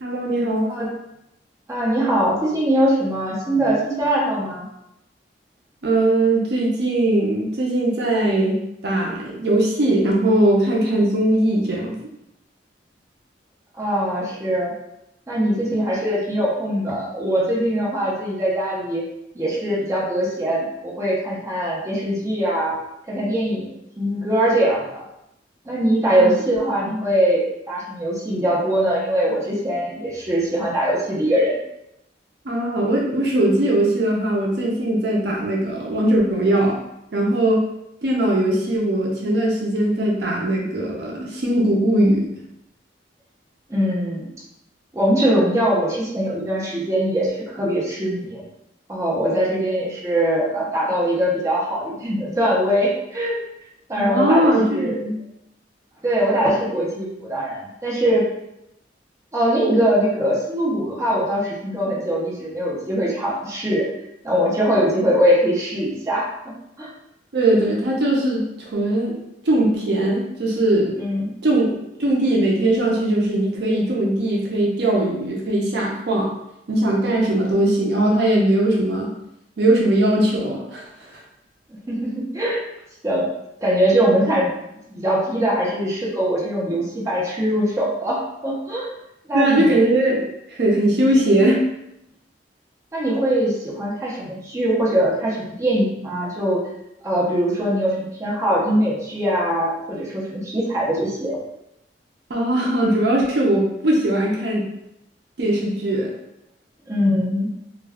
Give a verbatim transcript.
Hello，你好。啊啊，你好，最近你有什么新的兴趣爱好吗？嗯，最近最近在打游戏，然后看看综艺这样子。啊，是，那你最近还是挺有空的。我最近的话，自己在家里也是比较得闲，我会看看电视剧啊，看看电影，听听歌儿这样的。那你打游戏的话，你会打什么游戏比较多呢？因为我之前也是喜欢打游戏的一个人。啊，我我手机游戏的话，我最近在打那个王者荣耀，然后电脑游戏我前段时间在打那个《星谷物语》。嗯，王者荣耀，我之前有一段时间也是特别痴迷。哦，我在这边也是呃达到了一个比较好一点的段位。当然我打的啊，这是，对，我打的是国际服，当然，但是呃另一个那个星露谷的话，我倒是听说很久，一直没有机会尝试。那我之后有机会我也可以试一下。对对，它就是纯种田，就是嗯种种地，每天上去就是你可以种地，可以钓鱼，可以下矿，你想干什么都行。然后它也没有什么没有什么要求。行，感觉这种门槛比较低的，还是适合我这种游戏白痴入手的。对啊，就感那你觉很很休闲。那你会喜欢看什么剧或者看什么电影吗？就呃，比如说你有什么偏好，英美剧啊，或者说什么题材的这些？啊，主要是我不喜欢看电视剧。嗯。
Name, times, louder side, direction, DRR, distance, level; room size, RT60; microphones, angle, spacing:
voice 1, 0.0-0.7 5.8-12.0 26.1-26.3 26.8-27.0 32.4-36.8 37.1-37.6 38.0-42.3 53.9-55.1 67.3-69.2 69.5-70.9 71.4-76.3 76.7-79.1 79.6-81.2 89.3-90.2 90.5-91.7 102.3-104.7 105.4-106.1, right 1 dB, 65° right, -2 dB, 0.5 m, -20 dB
voice 2, 1.7-4.7 13.8-14.7 15.3-19.1 19.3-22.8 23.1-25.0 25.6-31.6 43.7-44.3 44.9-48.4 48.9-53.4 53.9-55.0 56.0-58.2 59.3-63.9 64.2-66.9 71.0-71.4 81.7-82.6 83.0-83.3 83.6-84.5 84.9-88.9 89.3-89.8 91.2-91.4 92.9-96.6 97.0-101.4 106.9-107.5, equal, 15° right, -5 dB, 0.6 m, -22 dB
2.3 x 2.2 x 3.4 m, 0.83 s
head